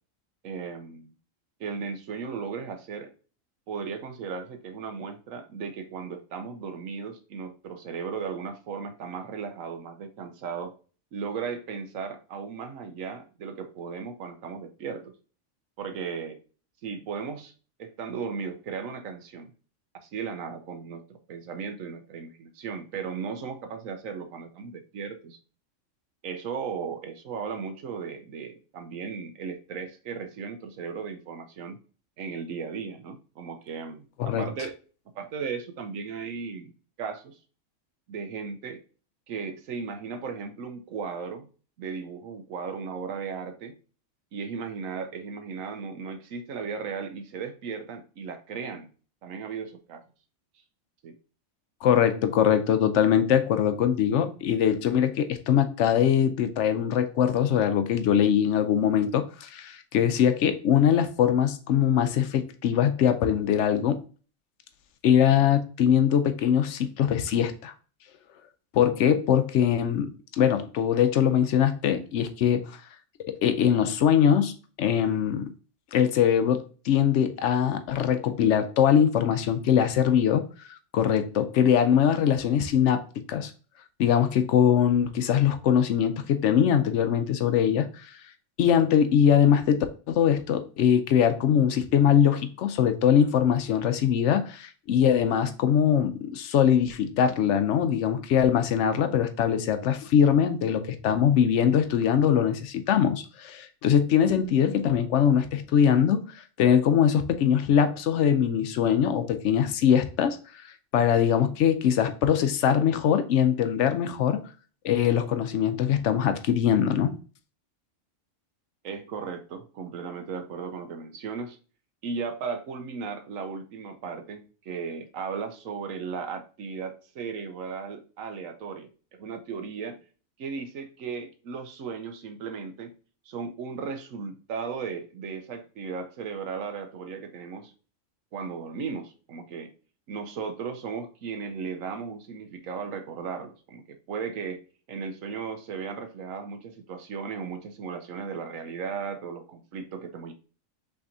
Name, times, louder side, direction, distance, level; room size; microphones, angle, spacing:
voice 1, 0.4-1.1 1.6-3.1 3.7-10.7 11.1-15.1 15.8-16.4 16.8-17.5 17.8-19.5 20.0-25.4 26.2-31.8 32.2-34.7 35.1-36.7 37.0-37.4 38.1-38.8 39.3-41.5 41.8-43.8 44.3-48.9 49.2-50.0 51.0-51.1 118.8-121.6 122.0-130.0 130.4-132.9 133.2-137.7 138.3-139.7 140.1-150.3, right 5 dB, 85° right, 1.1 m, -36 dB
voice 2, 51.8-64.0 65.0-67.7 68.7-70.1 70.4-72.8 73.3-75.5 75.9-83.5 84.0-88.2 88.6-110.6 110.9-114.4 114.8-117.2, left 8 dB, 70° left, 0.8 m, -22 dB
5.6 x 3.4 x 2.6 m
omnidirectional pair, 1.4 m